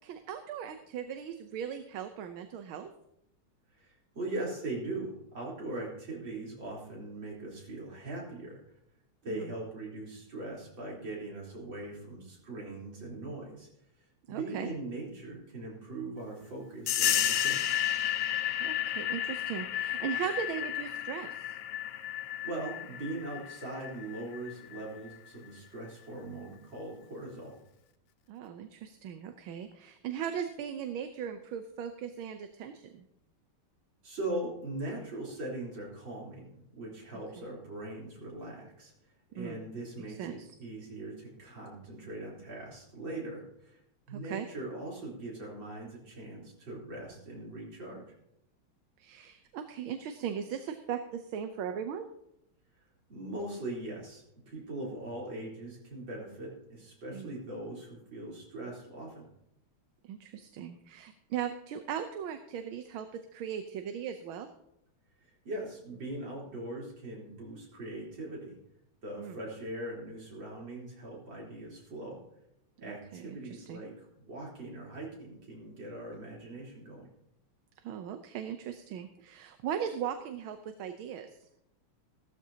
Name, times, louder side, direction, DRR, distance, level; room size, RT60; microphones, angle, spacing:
voice 1, 0.0-2.9 9.3-9.5 14.3-14.7 18.6-21.6 28.3-33.0 37.4-37.5 39.4-39.7 40.1-40.5 44.1-44.5 49.0-52.1 57.1-57.4 60.0-64.5 69.1-69.4 72.8-73.8 77.8-81.5, right 8 dB, 80° right, 7 dB, 1.6 m, -38 dB
voice 2, 3.8-8.6 9.2-13.7 14.3-17.6 22.4-27.6 34.0-38.9 39.3-43.8 44.1-48.0 53.1-59.3 65.4-68.6 69.0-72.2 72.8-77.1, right 2 dB, 65° right, -4 dB, 4.6 m, -40 dB
sound 1, 16.9-25.2, left 11 dB, 75° left, 0.7 m, -32 dB
15.5 x 13.5 x 2.8 m, 0.79 s
omnidirectional pair, 2.3 m